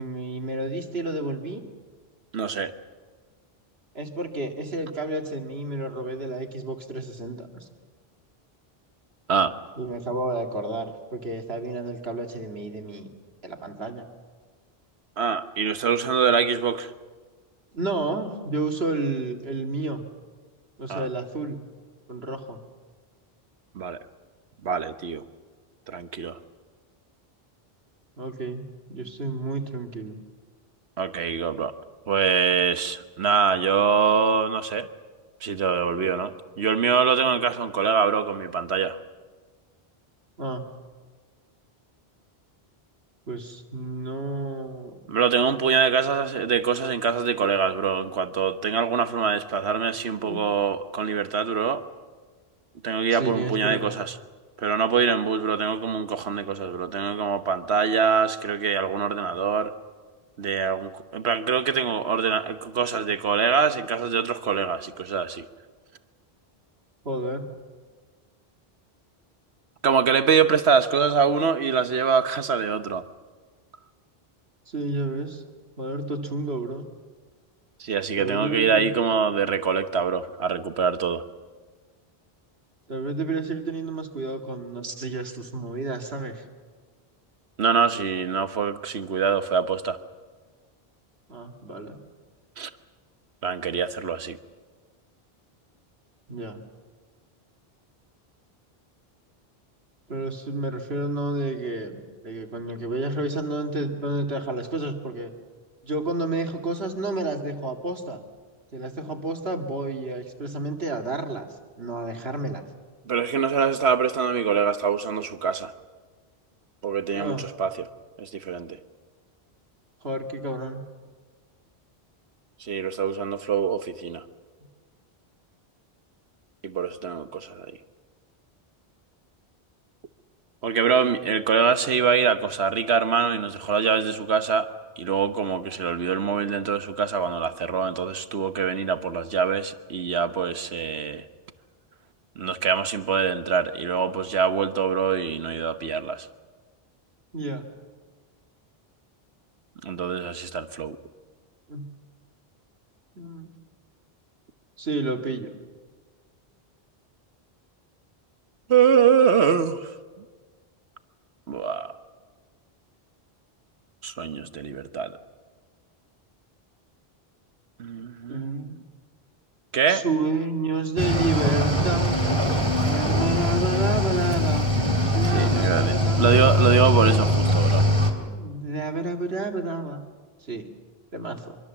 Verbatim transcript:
y me lo diste y lo devolví, No sé. es porque ese cable H D M I me lo robé de la Xbox trescientos sesenta. Ah. Y me acabo de acordar, porque estaba mirando el cable H D M I de, mi, de la pantalla. Ah, ¿y lo estás usando de la Xbox? No, yo uso el, el mío, o sea, ah. el azul, con rojo. Vale, vale, tío, tranquilo. Ok, yo estoy muy tranquilo. Ok, GoPro. Pues nada, yo no sé si te lo devolví o no. Yo el mío lo tengo en casa de un colega, bro, con mi pantalla. Ah. Pues no... Bro, tengo un puñado de, casas, de cosas en casas de colegas, bro. En cuanto tenga alguna forma de desplazarme así un poco con libertad, bro, tengo que ir a sí, por un puñado de cosas. Pero no puedo ir en bus, bro. Tengo como un cojón de cosas, bro. Tengo como pantallas, creo que algún ordenador. De algún... En plan, creo que tengo ordena... cosas de colegas en casas de otros colegas y cosas así. Joder. Como que le he pedido prestadas cosas a uno y las he llevado a casa de otro. Sí, ya ves. Joder, todo chungo, bro. Sí, así que tengo que ir ahí como de recolecta, bro, a recuperar todo. Tal vez deberías ir teniendo más cuidado con las estrellas, tus movidas, ¿sabes? No, no, si no fue sin cuidado, fue aposta. Ah, vale. Plan, quería hacerlo así. Ya. Pero me refiero no de que, de que cuando que vayas revisando dónde, dónde te dejan las cosas, porque yo cuando me dejo cosas no me las dejo a posta. Si las dejo a posta voy expresamente a darlas, no a dejármelas. Pero es que no se las estaba prestando a mi colega, estaba usando su casa. Porque tenía ah. mucho espacio, es diferente. Joder, qué cabrón. Sí, lo estaba usando Flow oficina. Y por eso tengo cosas ahí. Porque, bro, el colega se iba a ir a Costa Rica, hermano, y nos dejó las llaves de su casa y luego como que se le olvidó el móvil dentro de su casa cuando la cerró, entonces tuvo que venir a por las llaves y ya pues eh, nos quedamos sin poder entrar. Y luego pues ya ha vuelto, bro, y no he ido a pillarlas. Ya. Yeah. Entonces así está el flow. Sí, lo pillo. Buah. Sueños de libertad. ¿Qué? Sueños de libertad. Sí, vale. Lo digo, lo digo por eso justo, bro. Sí, de mazo.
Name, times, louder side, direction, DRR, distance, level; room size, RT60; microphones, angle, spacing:
voice 1, 0.0-1.6 3.9-7.7 9.8-13.1 13.4-14.0 17.7-20.0 20.8-21.6 22.1-22.6 28.2-30.2 40.4-40.6 43.3-45.0 50.2-50.4 53.1-53.9 67.0-67.4 74.7-75.4 75.8-76.9 78.2-78.9 82.9-86.4 91.3-92.0 96.3-96.6 100.1-105.3 105.8-108.2 108.7-111.5 111.8-112.6 117.1-117.4 120.0-120.8 147.3-147.6 151.7-151.9 153.2-153.5 154.8-155.5 168.3-168.8 169.9-172.2 172.9-174.7 175.1-176.9 178.2-180.0 180.5-180.7 181.1-181.6, right 2 dB, 70° right, 4 dB, 2.4 m, -30 dB
voice 2, 2.3-2.7 9.3-9.5 15.2-16.9 20.9-21.1 23.7-24.0 24.6-25.2 25.9-26.4 31.0-31.7 32.1-34.9 35.4-39.0 45.1-51.8 52.8-54.1 54.6-59.7 60.4-65.4 69.8-73.0 77.8-81.2 87.6-90.0 92.6-92.7 93.4-94.4 113.1-115.7 116.8-117.9 118.2-118.8 122.6-124.2 126.6-127.7 130.6-134.7 135.0-141.2 142.4-146.3 149.8-151.0 158.7-159.9 161.5-161.9 164.0-165.1 167.8-168.8 169.7-170.0 175.3-177.9, right 6 dB, 90° right, 11 dB, 1.3 m, -24 dB
Cricket / Waves surf, 171.0-178.1, equal, 25° right, 3.2 m, -22 dB
25.0 x 24.0 x 7.3 m, 1.5 s
omnidirectional pair, 1.1 m